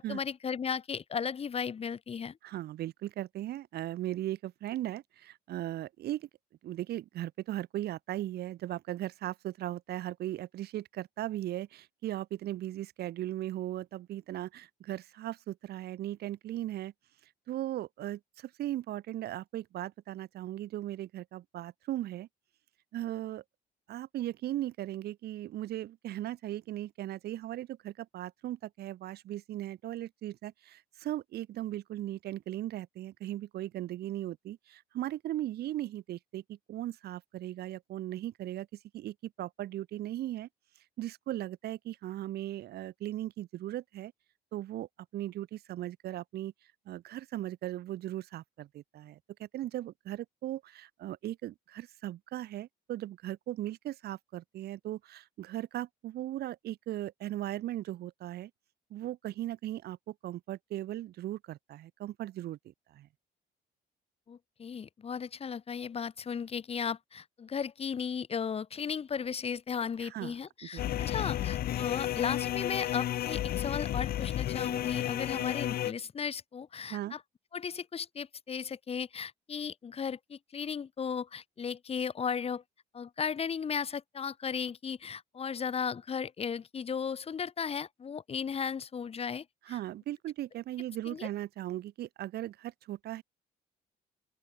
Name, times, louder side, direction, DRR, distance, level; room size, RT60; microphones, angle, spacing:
voice 1, 0.1-2.4 64.3-77.2 77.5-82.6 82.9-89.8 91.1-91.3, left 6 dB, 35° left, 2.2 m, -36 dB
voice 2, 2.4-6.3 6.6-16.9 17.5-22.3 22.9-23.4 23.9-38.7 38.9-40.5 41.0-44.1 44.5-46.5 46.9-58.5 58.9-63.1 70.0-70.3 70.7-71.1 76.9-77.2 89.7-93.2, right 13 dB, 70° right, 8.0 m, -38 dB
sound 1, 70.8-75.9, left 12 dB, 65° left, 2.8 m, -32 dB
open air
cardioid pair, 110°, 17 cm